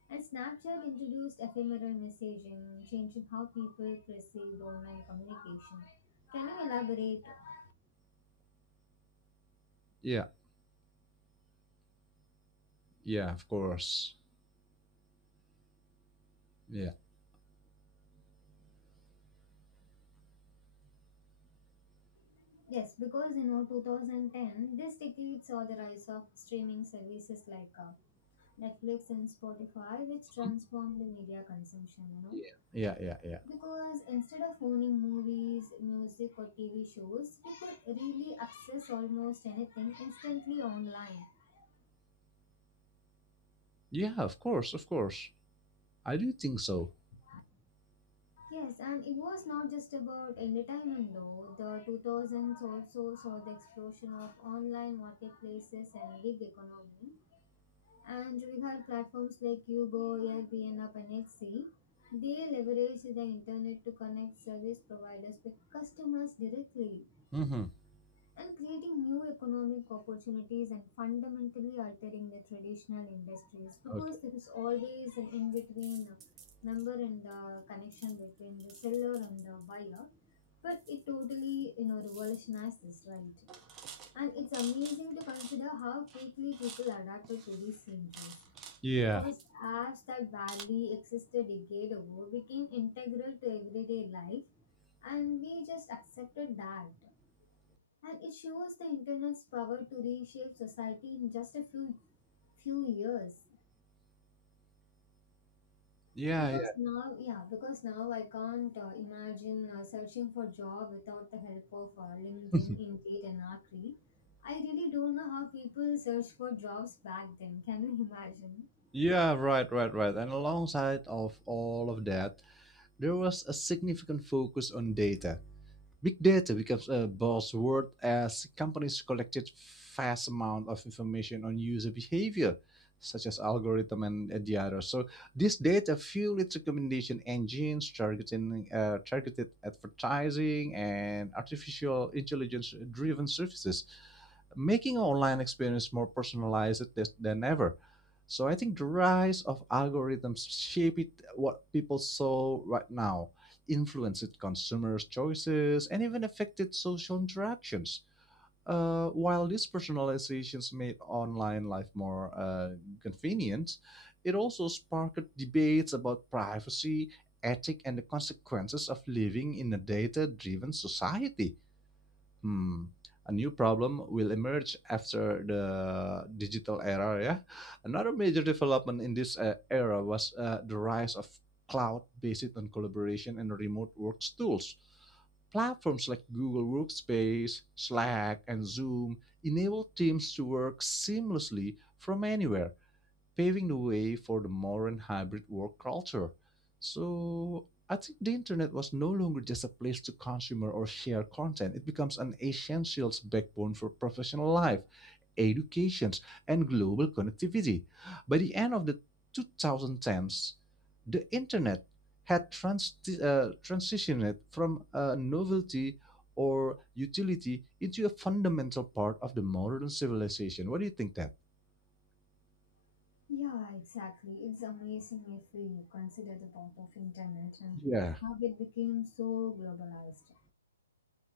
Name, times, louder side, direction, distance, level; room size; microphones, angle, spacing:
voice 1, 0.1-6.0 6.3-7.7 22.5-27.9 28.6-32.4 33.4-41.6 47.3-47.4 48.4-57.1 57.9-61.7 62.0-67.1 68.4-76.2 76.6-80.1 80.6-83.5 84.1-88.4 89.0-94.4 95.0-97.1 98.0-102.0 102.6-103.3 106.4-114.0 114.4-118.7 223.3-227.8 228.2-230.2, left 8 dB, 45° left, 1.2 m, -38 dB
voice 2, 13.1-14.1 16.7-16.9 30.4-30.5 32.3-33.4 43.9-45.3 46.1-46.9 67.3-67.7 73.9-74.0 88.8-89.2 106.2-106.7 112.5-112.8 118.9-125.4 126.0-139.7 140.0-147.7 148.3-158.0 158.4-171.5 172.4-172.9 173.3-181.3 181.7-185.2 185.5-189.2 189.4-191.7 192.0-192.7 193.4-196.3 196.8-197.6 197.9-209.0 209.3-210.5 211.1-211.8 212.3-221.3 227.8-228.2, right 1 dB, 5° right, 0.3 m, -33 dB
sound 1, 75.5-76.9 77.3-77.6 77.9-80.0 80.7-81.6 81.9-82.7 83.0-83.2 83.5-85.8 86.1-87.0 87.2-88.8 89.1-89.8 90.5-90.6, right 7 dB, 20° right, 0.9 m, -52 dB
4.3 x 3.8 x 2.4 m
hypercardioid pair, 145°, 0 cm